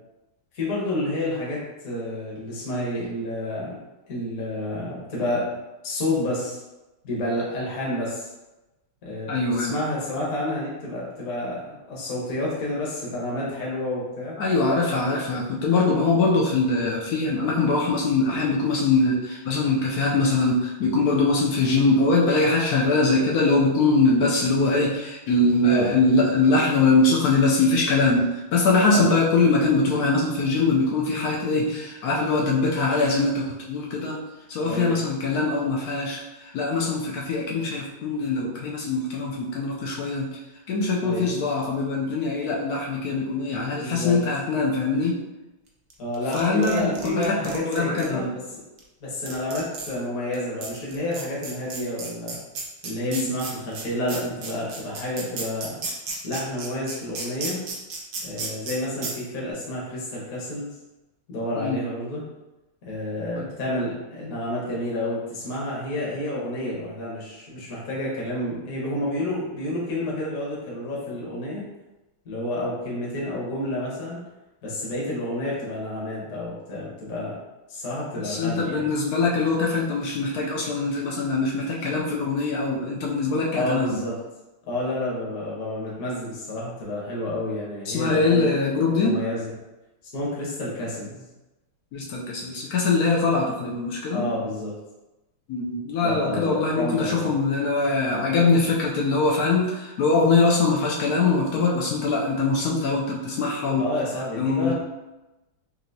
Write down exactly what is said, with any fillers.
في برضه اللي هي الحاجات آه، اللي اسمها ايه ال- ال- بتبقى صوت بس، بيبقى الألحان بس. آه، ايوه ايوه بتسمعها، سمعت عنها دي؟ بتبقى بتبقى الصوتيات كده بس، نغمات حلوة وبتاع. ايوه عارفها عارفها، كنت برضو هو برضو في ال... في اماكن بروح مثلا احيانا بيكون مثلا مثلا كافيهات مثلا، بيكون برضو مثلا في الجيم اوقات بلاقي حاجه شغاله زي كده اللي هو بيكون بس اللي هو ايه ال- اه. ال- اللحن والموسيقى دي بس مفيش كلام. بس على حسب اه. بقى كل مكان بتروح، يعني مثلا في الجيم بيكون في حاجه ايه عارف اللي هو تثبتها عاليه زي ما انت كنت بتقول كده، سواء فيها ايوه. مثلا كلام او ما فيهاش. لا مثلا في كافيه اكيد مش هيكون، لو كافيه مثلا محترم في مكان راقي شويه اكيد مش هيكون فيه ايوه صداع، فبيبقى الدنيا ايه لا لحن كده بيكون ايه يعني تحس ان انت بالظبط. هتنام فاهمني. اه لا، في فلا بقى في كل بقى حته حاجات برضه لها زي كده مكانها. بس، بس نغمات مميزة بقى، مش اللي هي الحاجات الهادية ولا اللي هي بتسمعها في الخلفية. لا لا، بتبقى بتبقى حاجة، بتبقى لحن مميز في الأغنية. آه، زي مثلا في فرقة اسمها كريستال كاسلز، دور عليها مم. برضه. آه، بتعمل نغمات جميلة أوي، بتسمعها هي هي أغنية لوحدها، مش مش محتاجة كلام. هي هما بيقولوا بيقولوا كلمة كده، بيقعدوا يكرروها في الأغنية، اللي هو أو كلمتين أو جملة مثلا. بس بقية الأغنية بتبقى نغمات بقى وبتاع، بتبقى الصراحة بتبقى بس انت هادية يعني. بالنسبه لك اللي هو كافي انت مش محتاج اصلا انت مثلا مش محتاج كلام في الاغنيه، او انت بالنسبه لك كده اه تمام. بالظبط. اه لا لا، ببقى ببقى متمزج الصراحة، بتبقى حلوة أوي يعني، هي اسمها ايه الأغنية الجروب دي؟ مميزة. اسمهم كريستال كاسلز. كريستال كاسل، بس الكاسل اللي هي طالعه تقريبا مش كده؟ اه بالظبط. مم. لا لو كده والله ممكن فجامدة أوي. اشوفهم، لان انا عجبني فكره اللي هو فاهم اللي هو اغنيه اصلا ما فيهاش كلام ومكتوبه، بس انت لا انت مستمتع وانت بتسمعها و... اه يا صاحبي، دي و... بقى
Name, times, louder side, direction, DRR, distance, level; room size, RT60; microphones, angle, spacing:
voice 1, 0.5-3.8 4.1-5.5 5.8-6.6 7.0-8.3 9.0-9.3 9.5-14.4 25.6-26.0 28.9-29.1 34.6-35.0 41.0-41.3 43.7-44.2 46.0-48.6 49.0-52.4 52.8-55.8 56.2-57.6 58.2-60.7 61.3-62.2 62.8-71.6 72.2-74.2 74.6-77.3 77.7-78.9 83.5-84.2 84.7-88.5 89.0-89.5 90.1-91.3 94.1-94.7 96.0-97.3 103.8-104.7, left 1 dB, 50° left, -6 dB, 1.3 m, -29 dB
voice 2, 9.3-9.7 14.4-34.2 34.5-40.4 40.7-45.2 46.3-48.3 53.1-53.3 61.5-61.8 63.4-63.5 78.2-84.0 87.9-89.2 91.9-94.3 95.5-103.9 104.4-104.7, left 3 dB, 80° left, -2 dB, 0.8 m, -22 dB
sound 1, 45.9-48.1 48.8-48.9 49.3-49.9 50.3-50.4 50.6-58.8 59.0-59.1, right 4 dB, 65° right, 1.0 m, -33 dB
4.4 x 2.8 x 2.6 m, 1.0 s
omnidirectional pair, 2.2 m